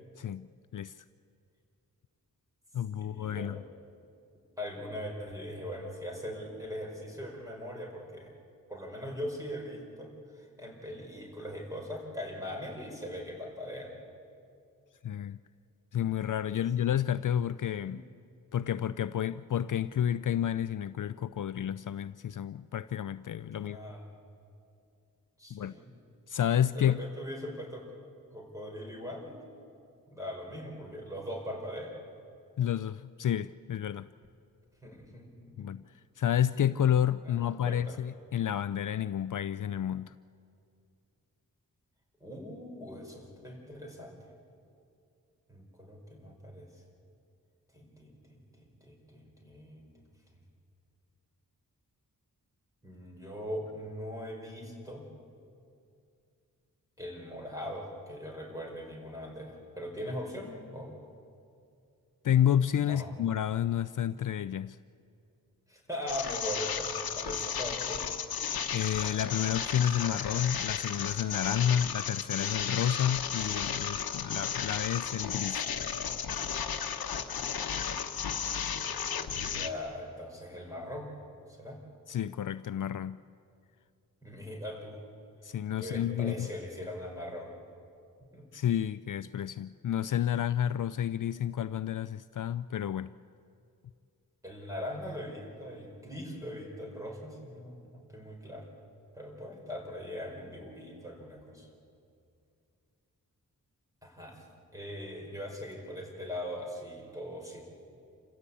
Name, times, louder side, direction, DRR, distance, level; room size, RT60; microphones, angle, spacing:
voice 1, 0.2-0.5 0.7-1.0 2.7-3.6 15.0-15.4 15.9-18.0 18.5-23.8 25.5-25.7 26.3-27.0 32.6-34.1 35.6-35.8 36.2-40.1 62.2-64.8 68.7-75.6 82.1-83.2 85.4-86.5 88.5-93.1, left 10 dB, 60° left, 14 dB, 0.5 m, -30 dB
voice 2, 3.0-3.7 4.6-8.3 8.7-13.9 17.9-18.0 23.6-24.0 25.4-25.9 26.5-27.9 28.3-29.4 30.1-31.9 34.8-35.7 37.2-37.3 37.6-38.0 42.2-44.2 45.5-46.7 47.7-49.9 52.8-55.0 57.0-61.0 62.9-63.1 65.7-68.0 78.4-81.1 81.5-81.8 84.2-85.0 85.8-87.5 88.3-88.4 94.4-98.7 99.1-101.7 104.0-104.4 104.7-107.6, equal, 10° right, 0 dB, 4.9 m, -41 dB
sound 1, 66.1-79.7, left 7 dB, 85° left, 1.1 m, -34 dB
28.0 x 15.5 x 8.4 m, 2.5 s
wide cardioid pair, 90°, 35 cm